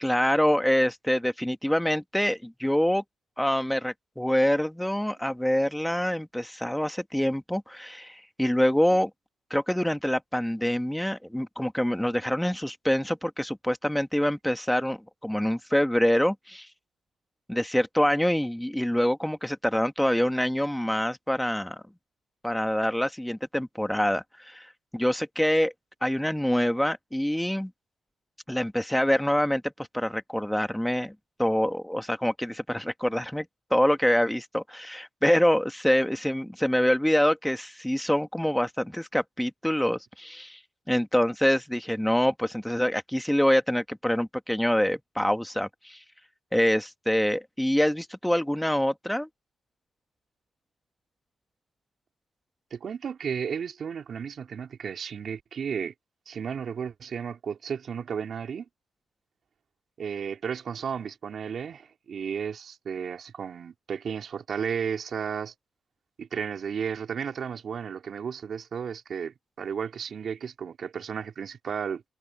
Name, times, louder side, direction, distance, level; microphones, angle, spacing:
voice 1, 0.0-3.0 3.4-9.1 9.5-16.7 17.5-21.8 22.4-24.7 24.9-25.7 26.0-27.7 28.5-31.1 31.4-40.6 40.9-46.0 46.5-49.3, equal, 5° left, 1.7 m, -25 dB
voice 2, 52.7-55.9 56.3-58.6 60.0-65.5 66.2-72.0, right 7 dB, 60° right, 3.8 m, -33 dB
cardioid pair, 80°, 0 cm